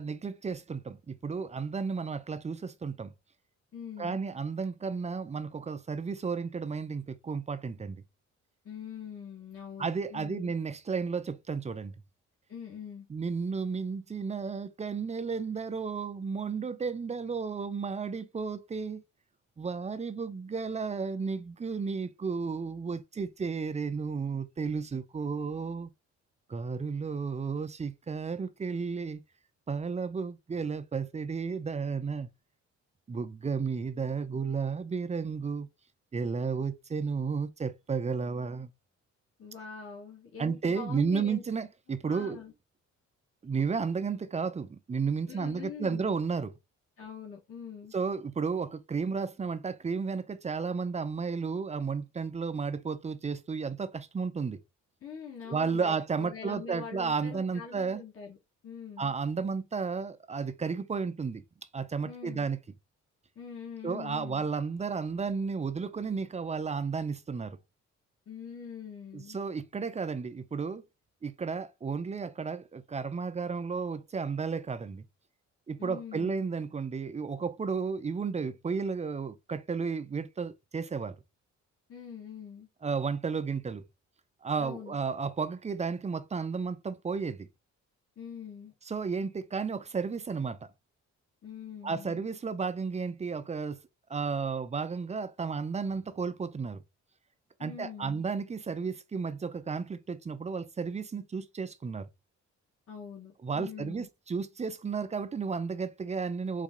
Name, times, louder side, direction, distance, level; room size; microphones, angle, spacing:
voice 1, 0.0-3.1 4.0-8.0 9.8-11.9 13.1-19.0 19.6-25.9 26.5-29.2 29.7-32.3 33.1-35.7 36.1-38.7 40.4-42.4 43.4-46.5 47.9-54.6 55.5-58.0 59.0-61.4 61.7-62.6 63.8-67.6 69.1-70.8 71.2-75.1 75.7-81.1 82.8-83.8 84.4-87.5 88.9-90.6 91.8-93.8 94.1-96.8 97.6-102.1 103.4-106.6, right 5 dB, 20° right, 0.6 m, -33 dB
voice 2, 3.7-4.2 8.6-10.5 12.5-13.1 39.4-41.4 42.1-42.5 45.3-46.1 47.0-47.9 55.0-58.4 58.6-59.1 62.0-62.5 63.3-64.5 68.3-69.4 75.8-76.3 81.9-82.7 84.6-85.0 88.2-88.7 91.4-92.3 97.6-98.3 102.9-104.1, left 7 dB, 50° left, 1.4 m, -43 dB
4.0 x 2.7 x 3.7 m
cardioid pair, 90°, 30 cm